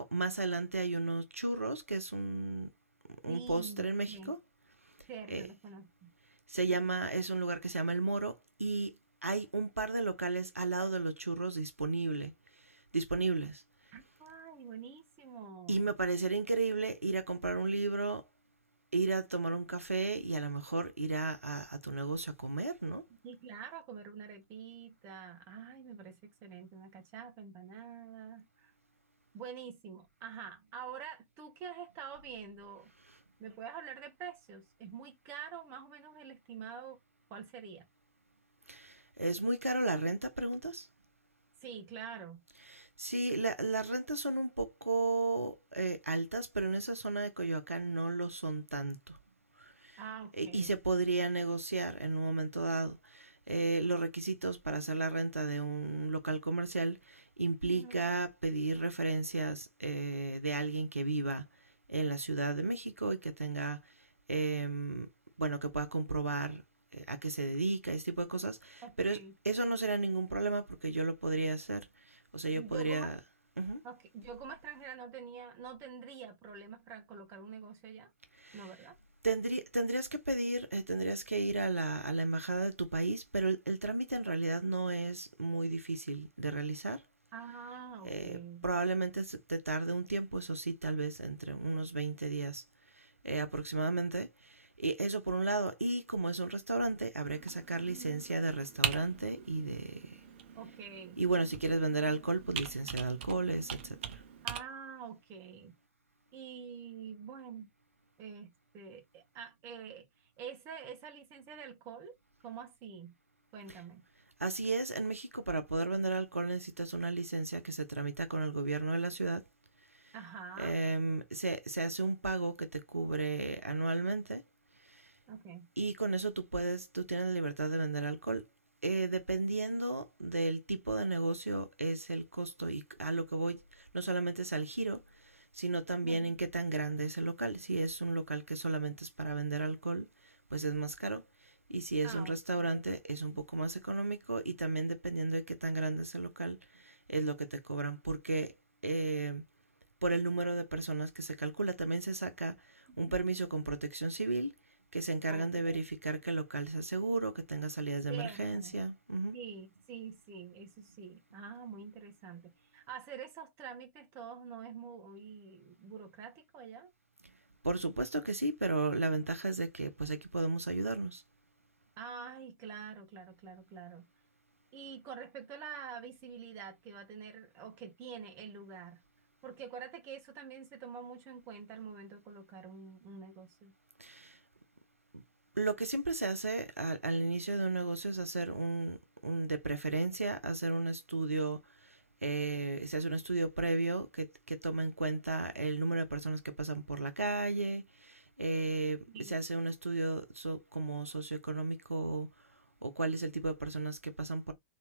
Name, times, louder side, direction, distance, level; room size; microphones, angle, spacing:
voice 1, 0.0-2.7 3.2-4.4 5.3-5.4 6.5-8.3 8.6-8.9 9.2-12.3 12.9-13.6 15.7-18.2 18.9-23.0 38.7-40.9 42.7-49.0 49.6-50.0 50.4-61.4 61.9-63.8 64.3-65.1 65.4-66.6 66.9-69.2 69.4-73.2 73.6-73.8 78.4-78.7 79.2-87.0 88.0-88.4 88.6-92.6 93.0-100.2 101.2-104.2 114.4-119.4 120.6-124.4 124.9-125.0 125.8-128.4 128.8-135.0 135.5-140.1 140.5-141.2 141.7-148.5 148.8-149.4 150.0-152.5 153.0-154.5 154.9-159.4 167.6-171.2 184.0-184.4 185.6-189.0 189.2-192.0 192.2-202.3 202.8-204.5, right 3 dB, 90° right, 0.7 m, -33 dB
voice 2, 3.3-4.3 5.1-6.1 6.7-7.0 13.9-15.8 23.2-28.7 29.3-32.9 33.4-37.0 37.3-37.8 41.6-42.4 50.0-50.7 57.6-58.1 68.8-69.3 72.5-73.1 73.8-78.1 78.5-78.9 87.3-88.7 97.8-98.2 100.5-101.2 104.4-105.7 106.3-107.7 108.2-110.0 110.4-112.1 112.4-113.1 113.5-114.0 120.1-120.7 125.3-125.7 136.0-136.4 142.0-142.8 152.9-153.2 155.3-155.8 158.1-158.8 159.3-162.4 162.7-166.9 172.0-174.0 174.7-179.0 179.4-183.7 199.1-199.4, right 7 dB, 35° right, 1.7 m, -46 dB
Computer keyboard, 97.2-104.6, right 8 dB, 55° right, 1.1 m, -42 dB
4.1 x 4.0 x 3.2 m
figure-of-eight pair, 100°, 7 cm